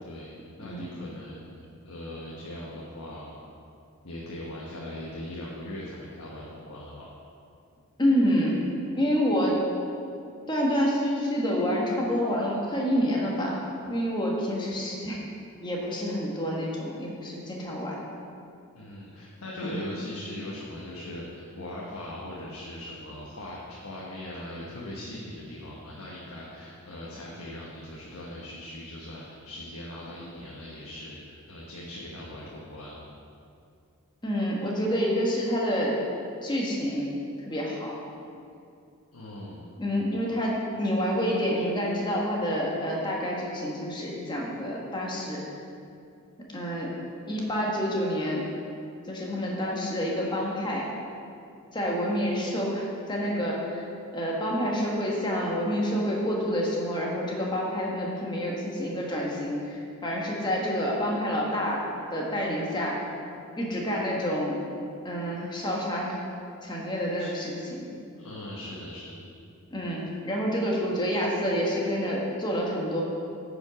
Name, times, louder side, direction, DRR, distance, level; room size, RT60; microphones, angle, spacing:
voice 1, 0.0-3.3 4.0-7.1 18.7-33.0 39.1-39.6 67.2-67.3 67.5-67.8 68.2-69.3, left 1 dB, 85° left, -5 dB, 1.2 m, -40 dB
voice 2, 8.0-8.6 9.0-9.6 10.5-13.6 13.9-15.2 15.6-18.0 19.6-19.8 34.2-36.0 36.4-37.1 37.4-37.9 39.8-45.4 46.5-46.9 47.3-48.4 49.1-50.8 51.7-53.8 54.1-61.8 62.1-63.0 63.6-64.6 65.0-66.2 66.6-67.8 69.7-73.0, equal, 20° left, -3 dB, 1.2 m, -28 dB
9.7 x 5.2 x 5.0 m, 2.5 s
head